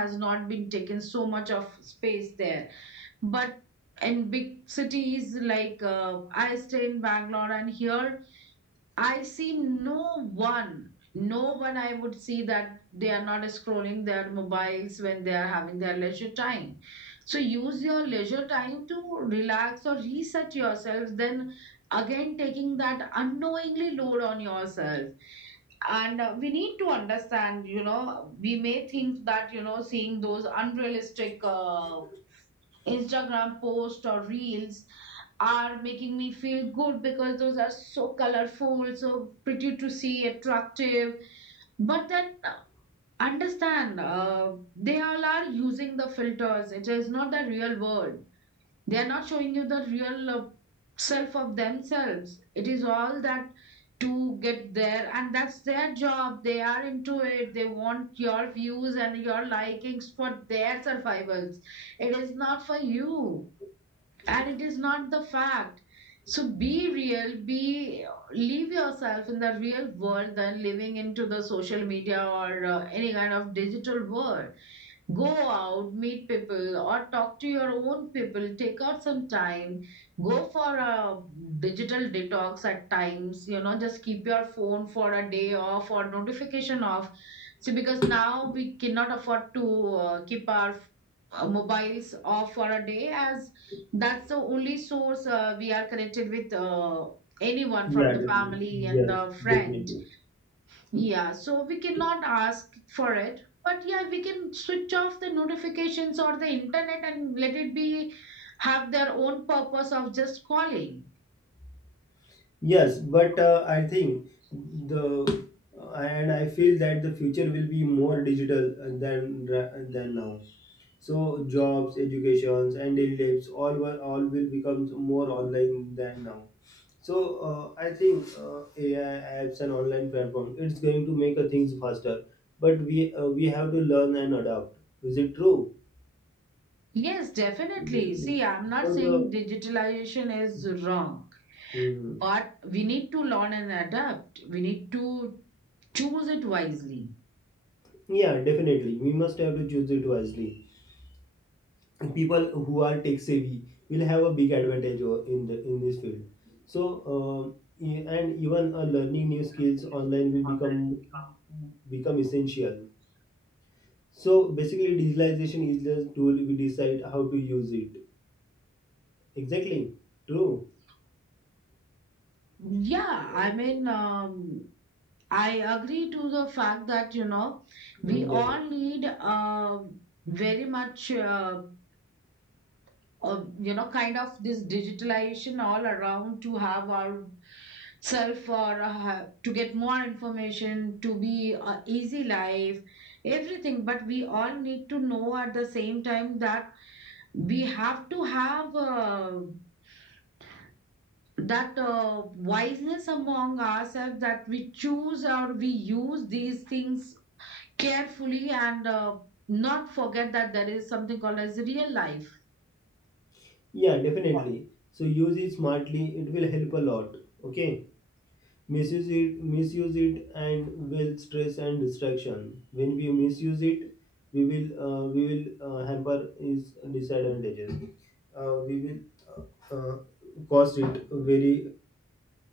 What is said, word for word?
has not been taken so much of space there. But in big cities like uh, I stay in Bangalore, and here I see no one, no one I would see that they are not scrolling their mobiles when they are having their leisure time. So use your leisure time to relax or reset yourself, then again taking that unknowingly load on yourself. And uh, we need to understand, you know, we may think that, you know, seeing those unrealistic uh, Instagram posts or reels are making me feel good because those are so colorful, so pretty to see, attractive. But then uh, understand, uh, they all are using the filters. It is not the real world. They are not showing you the real uh, self of themselves. It is all that to get there, and that's their job. They are into it. They want your views and your likings for their survivals. It is not for you, and it is not the fact. So be real, be leave yourself in the real world than living into the social media or uh, any kind of digital world. Go out, meet people, or talk to your own people. Take out some time. Go for a digital detox at times. You know, just keep your phone for a day off or notification off. See, because now we cannot afford to uh, keep our uh, mobiles off for a day, as that's the only source uh, we are connected with uh, anyone from Yeah, the definitely. family and Yes, the friend. definitely. Yeah, so we cannot ask for it, but yeah, we can switch off the notifications or the internet and let it be have their own purpose of just calling. Yes, but uh, I think the and I feel that the future will be more digital than than now. So jobs, educations, and daily lives all will all will become more online than now. So uh, I think uh, A I apps and online platform it's going to make uh, things faster, but we uh, we have to learn and adapt. Is it true? Yes, definitely. See, I'm not Because uh, saying digitalization is wrong, mhm. but we need to learn and adapt. We need to choose it wisely. Yeah, definitely we must have to choose it wisely. People who are tech savvy will have a big advantage o- in the in this field. So um, e- and even uh, learning new skills online will become become essential. So basically digitalization is the tool we decide how to use it. Exactly. True. Yeah, I mean, um, I agree to the fact that, you know, we Mm, yes. all need uh, very much, uh, uh, you know, kind of this digitalization all around to have our self or uh, to get more information, to be a easy life, everything. But we all need to know at the same time that we have to have uh, that uh, wiseness among ourselves, that we choose or we use these things carefully, and uh, not forget that there is something called as real life. Yeah, definitely. So use it smartly, it will help a lot. Okay. Misuse it misuse it and will stress and distraction. When we misuse it, we will uh, we will uh, hamper its disadvantages. Uh, we will uh, uh, cost it very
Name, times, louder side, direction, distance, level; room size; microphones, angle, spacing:
voice 1, 0.0-3.5 4.0-8.4 9.0-10.9 11.1-32.1 32.9-42.6 43.2-48.2 48.9-50.5 51.0-53.7 54.0-63.4 64.3-65.7 66.0-90.8 91.3-97.1 97.4-99.9 100.7-102.6 102.9-111.0 136.9-141.2 141.5-141.9 142.2-145.4 145.9-147.1 160.4-160.7 161.1-161.3 172.6-174.6 175.3-179.9 180.3-181.7 183.2-199.6 199.9-200.1 200.4-200.7 201.4-207.0 207.4-209.2 209.5-212.3 214.3-214.4, right 4 dB, 55° right, 0.5 m, -29 dB
voice 2, 97.9-99.1 99.4-100.0 112.6-114.2 114.5-115.4 115.7-120.4 121.0-132.2 132.6-134.7 135.0-135.7 137.8-138.3 138.8-139.3 141.7-142.2 148.1-150.6 152.0-153.6 153.9-156.2 156.7-157.5 157.8-162.9 164.2-167.9 169.4-169.9 170.3-170.6 178.1-178.5 213.7-214.6 215.0-217.8 218.7-223.9 224.3-227.9 228.3-229.0 229.3-231.7, equal, 15° left, 0.4 m, -27 dB
2.4 x 2.3 x 2.3 m
head